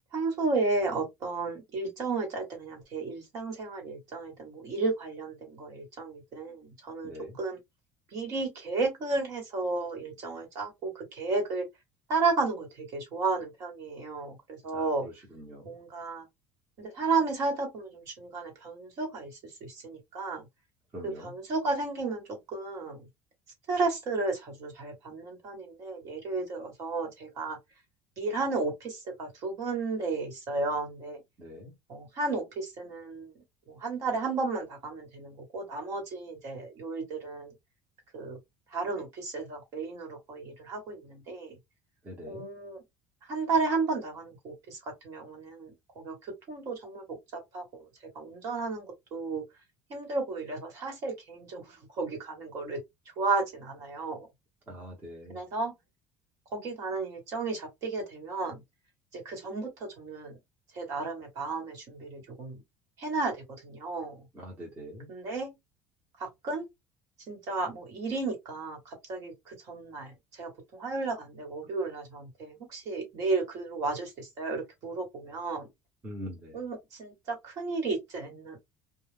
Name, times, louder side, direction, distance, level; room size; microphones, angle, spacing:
voice 1, 0.1-7.6 8.1-11.6 12.1-15.0 15.6-16.2 16.8-19.3 19.6-20.4 21.0-23.0 23.7-27.6 28.2-31.2 31.9-33.3 33.7-37.5 38.1-38.4 38.7-41.6 42.3-42.8 43.3-44.8 45.0-47.0 47.3-47.8 48.1-49.4 49.9-52.8 53.2-54.3 55.3-55.7 56.5-58.6 59.1-60.4 60.7-62.6 63.0-64.2 65.1-65.5 66.2-66.7 67.3-75.7 76.5-78.6, right 3 dB, 50° right, 1.4 m, -33 dB
voice 2, 7.0-7.4 14.7-15.7 20.9-21.3 31.4-31.7 42.0-42.5 54.7-55.4 64.3-65.1 76.0-76.6, equal, 20° right, 1.0 m, -43 dB
2.4 x 2.3 x 3.3 m
cardioid pair, 150°, 7 cm